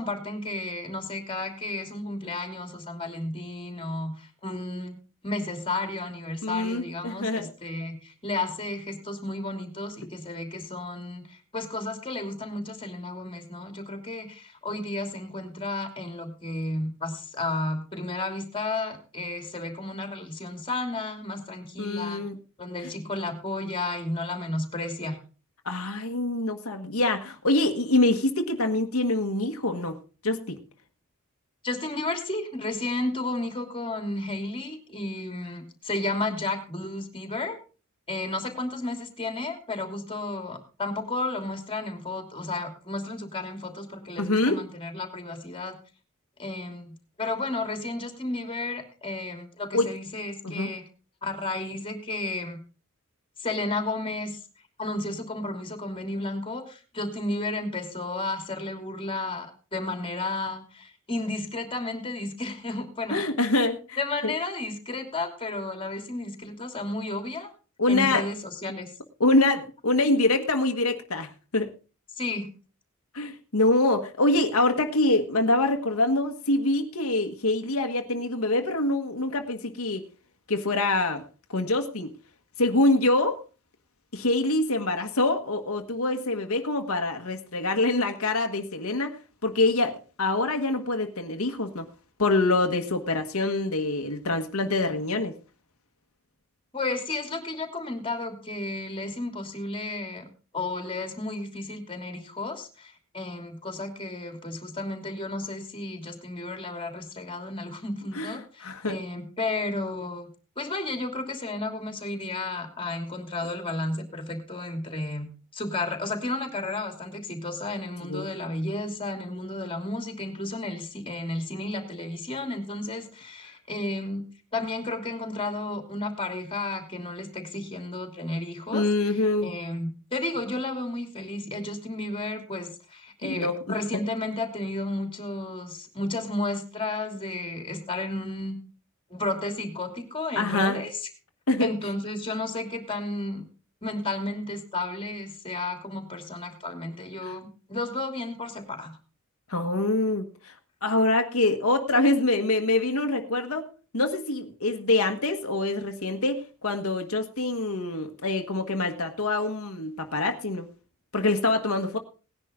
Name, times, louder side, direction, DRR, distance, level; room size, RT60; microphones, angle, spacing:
voice 1, 0.0-5.0 5.2-22.2 22.6-25.2 31.6-37.6 38.1-45.8 46.4-50.8 51.2-52.6 53.4-54.4 54.8-63.2 64.0-67.5 67.9-68.9 72.2-72.5 96.7-100.3 100.5-110.3 110.6-115.3 115.5-124.2 124.5-138.6 139.1-141.1 141.6-143.4 143.8-149.0, left 2 dB, 25° left, 5 dB, 2.9 m, -32 dB
voice 2, 6.4-7.5 21.8-22.4 25.6-29.9 30.2-30.6 44.2-44.6 49.7-49.9 50.4-50.7 63.1-64.0 64.2-64.3 67.8-68.2 69.2-71.7 73.1-80.0 80.5-81.2 81.5-82.1 82.6-83.4 84.1-89.1 89.4-91.9 92.2-95.3 108.1-108.3 108.6-109.0 118.0-118.3 128.7-129.5 133.2-133.8 140.4-140.8 141.5-141.7 147.2-147.3 149.5-150.5 150.8-153.6 153.9-160.7 161.1-162.0, left 2 dB, 80° left, 5 dB, 1.5 m, -25 dB
18.0 x 10.5 x 3.7 m, 0.36 s
head